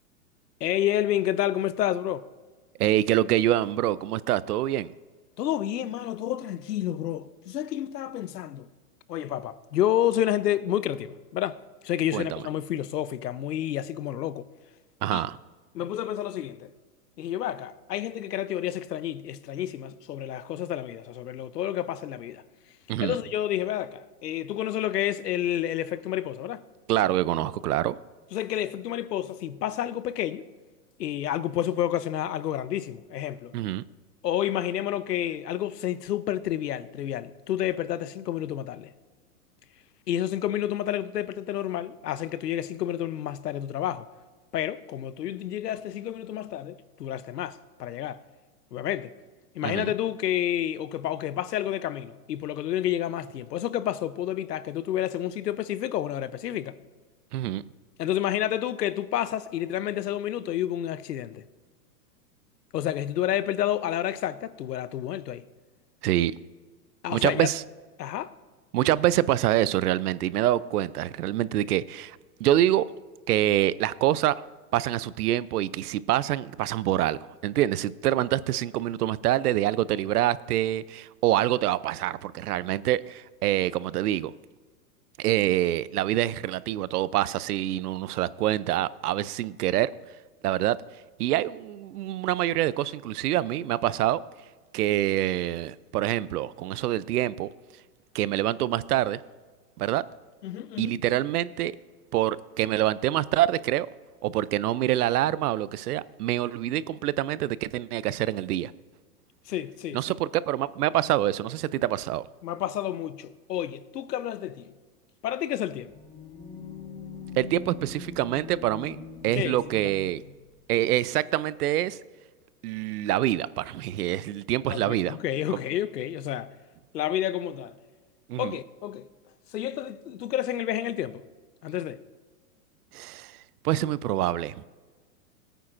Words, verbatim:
Hey Elvin, ¿qué tal? ¿Cómo estás, bro? Hey, ¿qué es lo que Joan, bro? ¿Cómo estás? ¿Todo bien? Todo bien, mano, todo tranquilo, bro. Tú sabes que yo me estaba pensando. Oye, papá, yo soy una gente muy creativa, ¿verdad? Sé que yo soy una persona Cuéntame. muy filosófica, muy así como lo loco. Y Ajá. me puse a pensar lo siguiente. Dije yo, ve acá, hay gente que crea teorías extrañi- extrañísimas sobre las cosas de la vida, o sea, sobre lo- todo lo que pasa en la vida. Entonces Ujú. yo dije, ve acá, eh, tú conoces lo que es el, el efecto mariposa, ¿verdad? Claro que conozco, claro. Entonces, que el efecto mariposa, si pasa algo pequeño, y algo pues, eso puede ocasionar algo grandísimo. Ejemplo. Ujú. O imaginémonos que algo súper trivial, trivial. Tú te despertaste cinco minutos más tarde. Y esos cinco minutos más tarde que tú te despertaste normal hacen que tú llegues cinco minutos más tarde a tu trabajo. Pero como tú llegaste cinco minutos más tarde, tú duraste más para llegar. Obviamente. Imagínate Ujú. tú que o, que o que pase algo de camino y por lo que tú tienes que llegar más tiempo. Eso que pasó pudo evitar que tú estuvieras en un sitio específico o una hora específica. Ujú. Entonces imagínate tú que tú pasas y literalmente hace dos minutos y hubo un accidente. O sea que si tú te hubieras despertado a la hora exacta, tú hubieras tú muerto ahí. Sí. Ah, o sea, Muchas ya. veces, Ajá. muchas veces pasa eso realmente y me he dado cuenta realmente de que yo digo que las cosas pasan a su tiempo y que si pasan, pasan por algo. ¿Entiendes? Si tú te levantaste cinco minutos más tarde, de algo te libraste o algo te va a pasar, porque realmente, eh, como te digo, eh, la vida es relativa, todo pasa así, uno no se da cuenta, a, a veces sin querer, la verdad. Y hay un- una mayoría de cosas, inclusive a mí me ha pasado que, por ejemplo, con eso del tiempo, que me levanto más tarde, ¿verdad? Ujú, Y ujú. literalmente, porque me levanté más tarde, creo, o porque no miré la alarma o lo que sea, me olvidé completamente de qué tenía que hacer en el día. Sí, sí, No sé sí. por qué, pero me ha, me ha pasado eso. No sé si a ti te ha pasado. Me ha pasado mucho. Oye, tú que hablas de tiempo. ¿Para ti qué es el tiempo? El tiempo específicamente para mí es ¿Qué es lo exactamente? que eh, exactamente es la vida para mí. Es- El tiempo es la Ok, vida. ok, ok, ok. O sea, la vida como tal. Ok, Ujú. ok. Si yo te- ¿Tú crees en el viaje en el tiempo? Antes de. Puede ser muy probable.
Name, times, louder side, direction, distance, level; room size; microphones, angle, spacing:
voice 1, 0.6-2.2 5.4-8.7 9.1-14.5 15.1-15.2 15.7-16.7 17.2-22.4 23.0-26.6 28.3-30.4 31.0-33.5 34.2-38.9 40.1-44.1 44.5-48.2 48.7-49.1 49.5-56.8 58.0-61.4 62.7-65.4 67.0-67.5 68.0-68.3 100.4-101.0 109.5-110.0 112.4-114.7 115.2-115.9 119.3-119.6 124.7-126.5 126.9-127.7 128.4-129.1 129.5-131.2 131.6-132.0, left 11 dB, 90° left, 0.8 m, -30 dB
voice 2, 2.8-4.9 12.1-12.4 15.0-15.4 22.9-23.2 26.9-28.0 33.5-33.8 49.6-49.9 57.3-57.6 66.0-66.3 67.1-67.6 68.7-72.9 73.3-74.5 74.7-84.3 85.2-89.9 90.4-90.8 91.2-94.2 94.7-97.5 98.1-99.2 99.8-100.0 100.8-101.7 102.1-103.9 104.2-108.7 109.9-112.3 117.4-119.0 119.2-120.2 120.7-122.0 122.6-125.2 128.3-128.5 132.9-133.4 133.6-134.7, right 13 dB, 75° right, 0.6 m, -26 dB
sound 1, 115.7-120.5, left 3 dB, 10° left, 1.5 m, -42 dB
20.0 x 9.1 x 2.5 m
hypercardioid pair, 145°, 47 cm